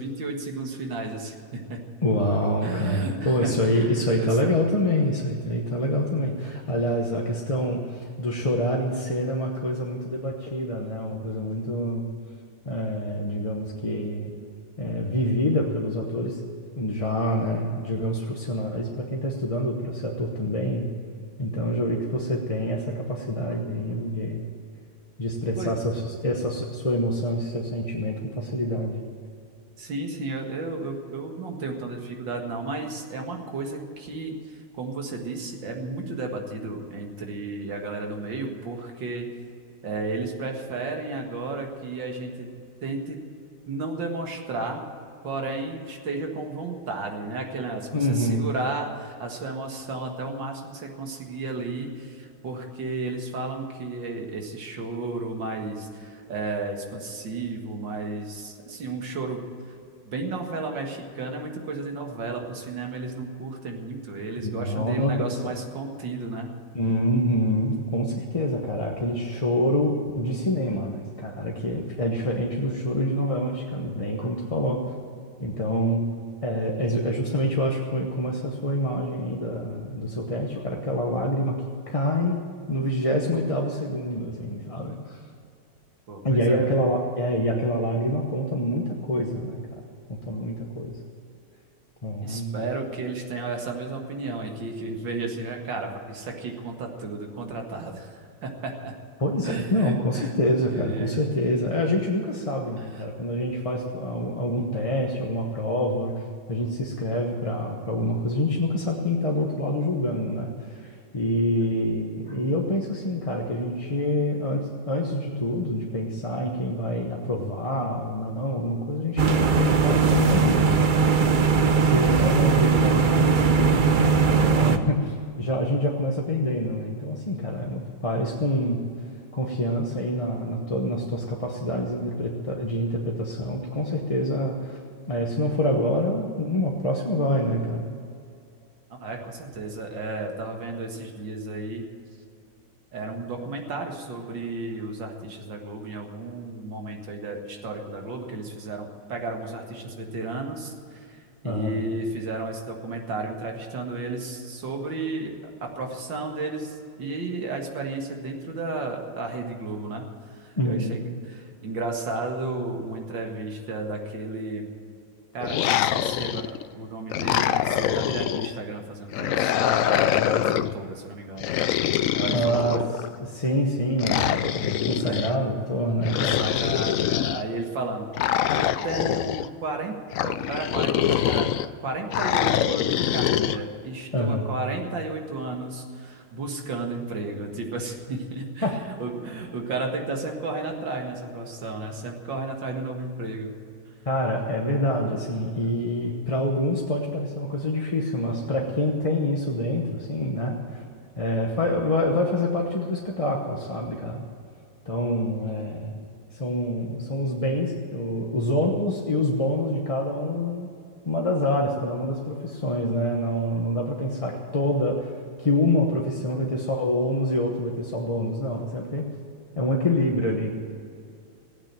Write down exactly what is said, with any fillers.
vinte e oito segundos finais, assim. Uau, cara. Pô, isso aí, isso aí tá legal também. Isso aí tá legal também. Aliás, a questão do chorar em cena é uma coisa muito debatida, né? Uma coisa muito, é, digamos que, é, vivida pelos atores já, né? Digamos, profissionais. Para quem está estudando para ser ator também, então eu já vi que você tem essa capacidade de, de expressar essa, essa sua emoção, esse seu sentimento com facilidade. Sim, sim, eu, eu, eu, eu não tenho tanta dificuldade não, mas é uma coisa que, como você disse, é muito debatido entre a galera do meio, porque é, eles preferem agora que a gente tente não demonstrar, porém esteja com vontade, né? Aquele negócio, você Uhum. segurar a sua emoção até o máximo que você conseguir ali, porque eles falam que esse choro mais é, expansivo, mais, assim, um choro bem novela mexicana, é muita coisa de novela, para o cinema eles não curtem muito, eles gostam de um negócio mais Nossa. contido, né? Uhum, com certeza, cara. Aquele choro de cinema, né? Cara, que é diferente do choro de novela mexicana, bem como tu falou. Então, é, é ju- é justamente, eu acho, que como essa sua imagem aí da, do seu teste, cara, aquela lágrima que cai no vigésimo oitavo segundo, assim, sabe? Pô, E pois aí é. aquela, lá- é, e aquela lágrima conta muita coisa, né, cara? Conta muita coisa. Então, Espero que eles tenham essa mesma opinião e que, que vejam assim, né, cara, isso aqui conta tudo, contratado. pois é, não, com certeza, cara, com certeza. É, a gente nunca sabe, né, cara? Quando a gente faz al- algum teste, alguma prova, a gente se inscreve para alguma coisa, a gente nunca sabe quem está do outro lado julgando, né? E, e eu penso assim, cara, que a gente, antes, antes de tudo, de pensar em quem vai aprovar ou não, alguma coisa, a gente tem que já, a gente já começa perdendo, né? Então, assim, cara, pares com confiança aí na, na tua- nas tuas capacidades interpreta- de interpretação, que com certeza, eh, se não for agora, numa próxima vai, né, cara? Ah, é, com certeza. É, eu tava vendo esses dias aí, era um documentário sobre os artistas da Globo em algum momento aí da, histórico da Globo, que eles fizeram, pegaram alguns artistas veteranos Aham. e fizeram esse documentário entrevistando eles sobre a profissão deles e a experiência dentro da, da Rede Globo, né? Eu Uhum. achei engraçado uma entrevista daquele cara que eu esqueci o nome dele, mas ele tá direto no Instagram fazendo isso, é Anderson Torres, se eu não me engano. É o Anderson Torres. Ah, sim, sim, né? Consagrado, tô, né? Consagrado, é. Aí ele falando, cara, eu tenho quarenta, o cara quarenta, quarenta e oito anos de carreira, estou há Aham. quarenta e oito anos buscando emprego, tipo assim, o, o cara tem que estar sempre correndo atrás nessa profissão, né? Sempre correndo atrás de um novo emprego. Cara, é verdade, assim, e para alguns pode parecer uma coisa difícil, mas para quem tem isso dentro, assim, né, é, vai, vai vai fazer parte do espetáculo, sabe, cara? Então, é, são, são os bens, o- os ônus e os bônus de cada um, uma das áreas, cada uma das profissões, né? Não, não dá para pensar que toda, que uma profissão vai ter só ônus e outra vai ter só bônus, não, sempre é um equilíbrio ali.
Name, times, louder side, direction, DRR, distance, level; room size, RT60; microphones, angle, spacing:
voice 1, 0.0-1.8 2.6-4.5 6.4-6.5 25.6-25.8 29.8-39.3 39.8-42.5 42.8-43.2 43.7-44.8 45.2-59.4 60.1-66.5 86.1-86.8 92.2-98.9 99.4-100.3 100.7-101.1 103.0-103.1 138.9-141.9 142.9-151.2 151.4-164.7 165.3-171.5 172.1-172.9 175.1-175.2 176.1-178.1 178.5-180.0 180.2-181.5 181.8-188.7 189.0-193.6, right 3 dB, 85° right, 2 dB, 2.5 m, -33 dB
voice 2, 2.0-12.1 12.6-14.3 14.8-16.4 16.8-20.9 21.4-24.5 25.2-29.0 47.9-48.4 64.4-65.5 66.7-74.9 75.4-76.0 76.4-81.6 81.9-82.4 82.7-85.2 86.2-89.6 90.1-91.0 92.0-92.6 99.2-106.2 106.5-121.0 121.8-128.8 129.3-134.8 135.1-137.9 151.4-151.8 160.6-161.0 172.3-176.5 184.1-184.5 188.6-188.7 194.1-200.8 201.2-204.2 204.8-206.0 206.3-210.7 211.0-219.1 219.6-220.5, left 1 dB, 25° left, 0 dB, 0.9 m, -26 dB
sound 1, 119.2-124.8, right 5 dB, 65° right, 0.4 m, -20 dB
sound 2, 165.4-166.6 167.1-168.5 169.1-170.7 171.4-173.1 174.0-175.3 176.0-177.4 178.1-179.5 180.1-181.7 182.1-183.6, left 11 dB, 90° left, 0.7 m, -24 dB
16.5 x 9.0 x 8.9 m, 2.5 s
omnidirectional pair, 2.0 m